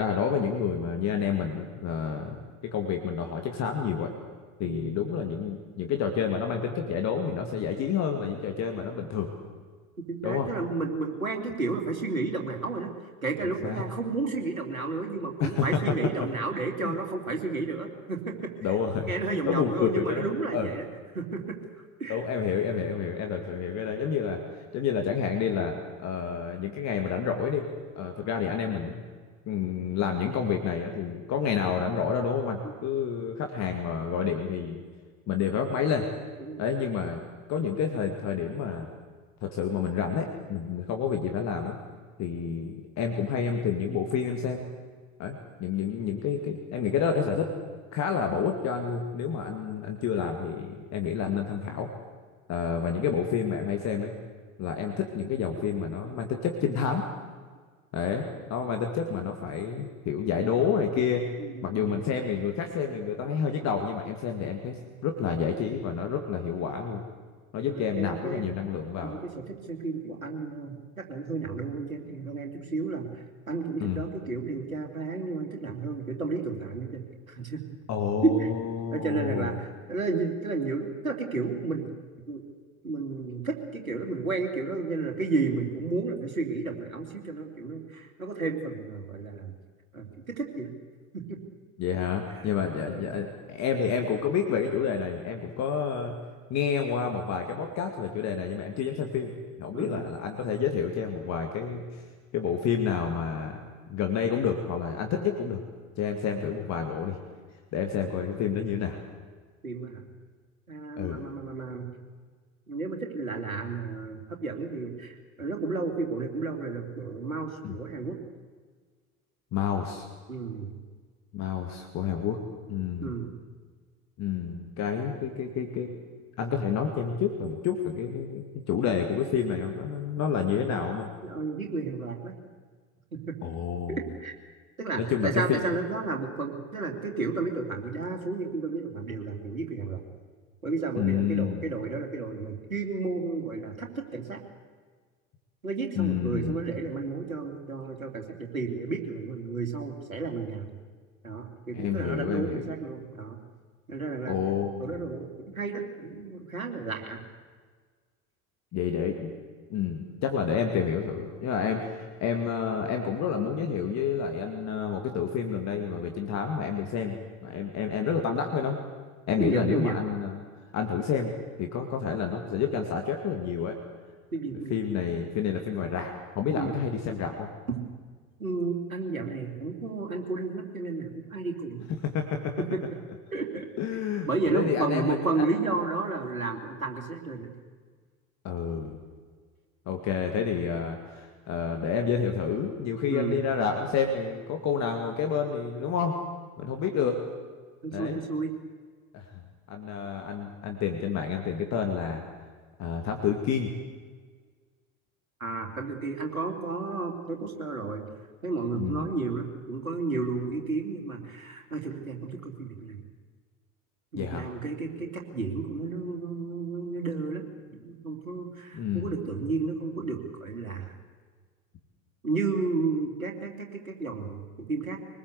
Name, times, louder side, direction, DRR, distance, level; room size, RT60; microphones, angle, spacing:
voice 1, 0.0-4.1 4.6-9.3 10.2-10.5 13.6-13.8 15.4-16.0 16.8-17.0 18.6-20.3 20.5-20.7 22.1-25.7 26.0-27.7 28.0-29.0 29.5-34.8 35.3-36.1 36.6-37.2 37.5-38.9 39.4-41.8 42.2-44.6 45.2-47.5 47.9-51.9 52.5-54.1 54.6-57.1 57.9-61.2 61.6-67.0 67.5-69.2 73.8-74.0 77.9-79.6 91.8-96.2 96.5-99.3 99.6-102.0 102.3-103.6 103.9-105.6 106.0-107.2 107.7-109.0 111.0-111.3 117.6-117.8 119.5-120.1 121.3-122.4 122.7-123.1 124.2-125.9 126.4-131.1 133.4-134.0 135.0-135.6 141.0-141.7 146.0-146.6 151.7-152.6 154.3-155.1 158.7-159.3 159.7-168.8 169.3-170.4 170.7-173.8 174.7-177.5 182.0-182.5 183.8-185.5 188.4-189.0 189.9-196.1 196.6-197.2 197.9-198.2 199.1-199.4 199.7-202.2 202.8-203.7 208.7-209.1 214.1-214.5 218.7-219.1, left 7 dB, 40° left, 5 dB, 2.5 m, -29 dB
voice 2, 10.1-12.9 13.2-18.5 19.1-20.9 21.1-21.5 22.0-22.2 36.4-36.6 61.4-61.9 67.7-68.5 69.0-77.6 78.2-78.5 78.9-81.9 82.3-82.4 82.8-89.5 89.9-90.7 91.1-91.4 92.3-92.5 92.7-93.2 99.7-100.0 109.6-110.0 110.7-111.9 112.7-118.2 120.3-120.7 123.0-123.3 131.2-132.4 133.1-133.3 133.9-134.3 134.8-140.0 140.6-144.4 145.6-150.7 151.2-153.4 153.9-154.4 154.8-157.2 169.4-170.0 174.3-174.8 176.5-176.8 177.7-177.8 178.4-181.9 182.7-182.8 183.3-183.7 184.3-187.5 193.1-193.4 197.8-198.5 205.4-208.0 208.4-213.0 214.1-217.5 217.7-220.9 222.2-225.0, right 4 dB, 80° right, 3 dB, 3.1 m, -32 dB
24.5 x 20.0 x 8.3 m, 1.5 s
figure-of-eight pair, 70°, 41 cm